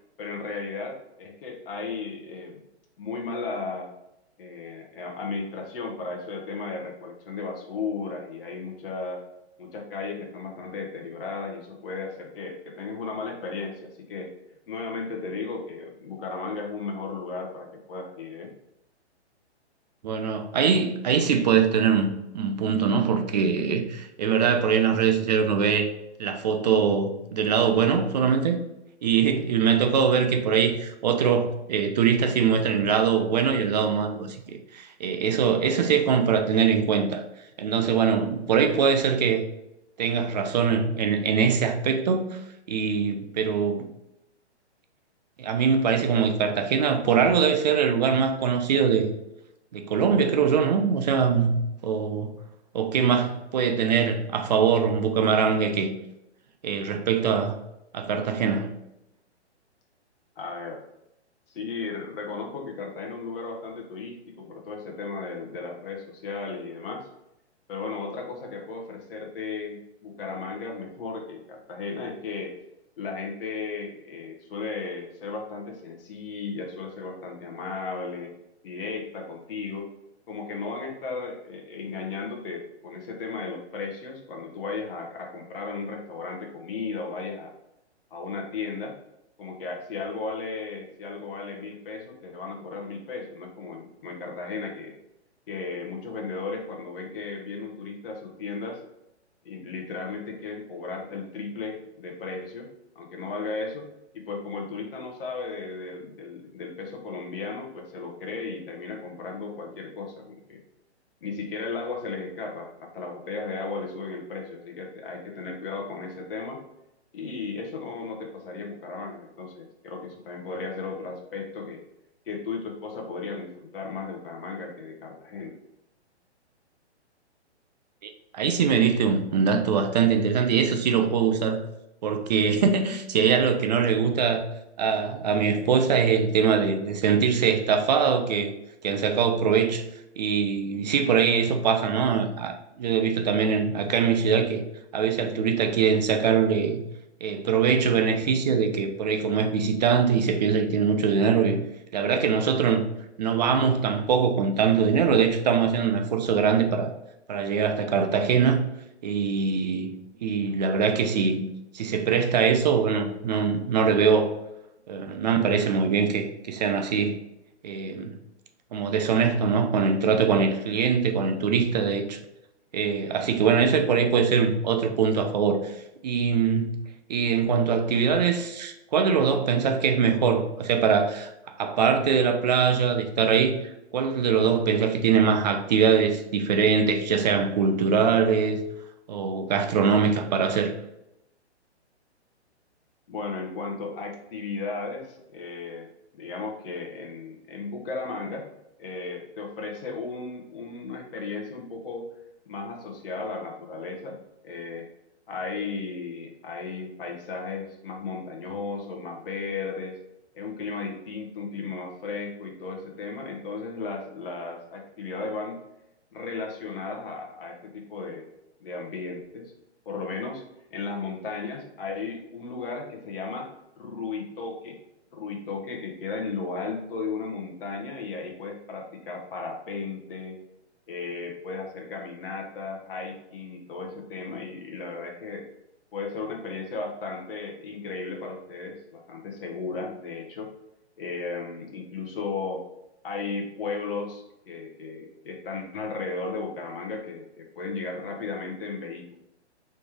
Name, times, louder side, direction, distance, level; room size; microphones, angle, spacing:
voice 1, 0.2-2.6 3.0-3.9 4.4-9.2 9.6-14.3 14.7-18.5 60.4-60.8 61.5-67.1 67.7-72.6 73.0-78.3 78.6-79.9 80.3-87.5 88.1-88.9 89.4-94.9 95.5-98.8 99.4-102.7 102.9-103.9 104.1-110.6 111.2-116.6 117.1-121.8 122.2-125.6 193.1-198.5 198.8-202.1 202.5-204.2 204.4-204.9 205.3-210.0 210.3-215.6 216.1-218.3 218.6-219.5 219.8-220.4 220.7-224.8 225.1-230.4 230.9-235.5 235.9-240.5 241.0-242.6 243.0-249.1, left 4 dB, 55° left, 1.0 m, -35 dB
voice 2, 20.0-25.9 26.2-28.6 29.0-37.2 37.6-39.5 40.0-42.4 42.7-43.9 45.4-49.1 49.7-51.6 51.8-52.3 52.7-55.9 56.6-57.6 57.9-58.7 128.0-131.6 132.0-134.4 134.8-138.5 138.8-139.8 140.2-144.6 144.9-146.8 147.2-151.6 151.9-152.9 153.2-156.9 157.3-158.7 159.0-159.9 160.2-161.4 161.7-164.4 164.9-167.2 167.6-168.1 168.7-172.2 172.7-175.7 176.0-181.3 181.6-188.6 189.1-190.7, right 6 dB, 40° right, 0.5 m, -23 dB
4.2 x 3.2 x 3.4 m
hypercardioid pair, 145°, 34 cm